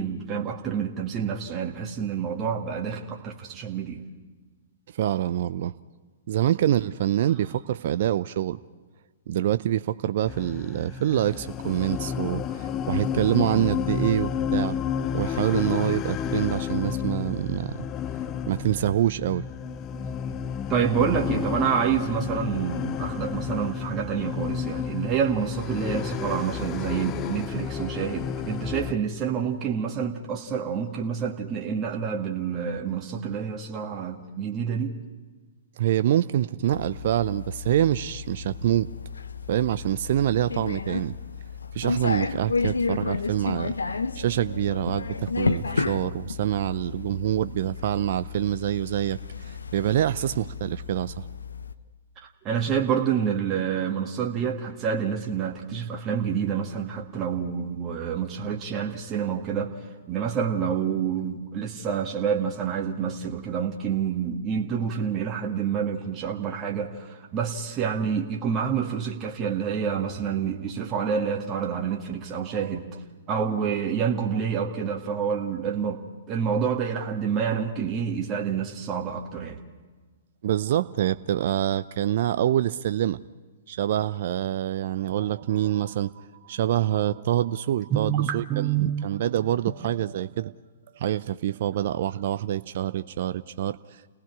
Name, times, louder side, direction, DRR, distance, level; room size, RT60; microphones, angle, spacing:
voice 1, 0.0-4.0 20.7-34.9 52.4-59.7 60.1-72.9 73.3-76.0 76.3-79.6 87.9-89.0, right 7 dB, 25° right, 1 dB, 1.9 m, -28 dB
voice 2, 4.9-5.7 6.3-8.6 9.3-14.8 15.1-17.9 18.5-19.5 35.8-38.9 39.5-41.2 41.7-43.7 44.1-49.2 49.7-51.3 72.5-72.8 73.4-73.8 76.5-76.7 80.4-83.2 83.7-90.5 90.9-94.1, right 12 dB, 55° right, 13 dB, 0.5 m, -26 dB
sound 1, 10.3-28.9, left 8 dB, 25° left, 0.7 m, -31 dB
sound 2, 36.7-51.7, left 4 dB, 80° left, 0.9 m, -32 dB
30.0 x 19.0 x 4.8 m, 1.4 s
figure-of-eight pair, 115°, 0 cm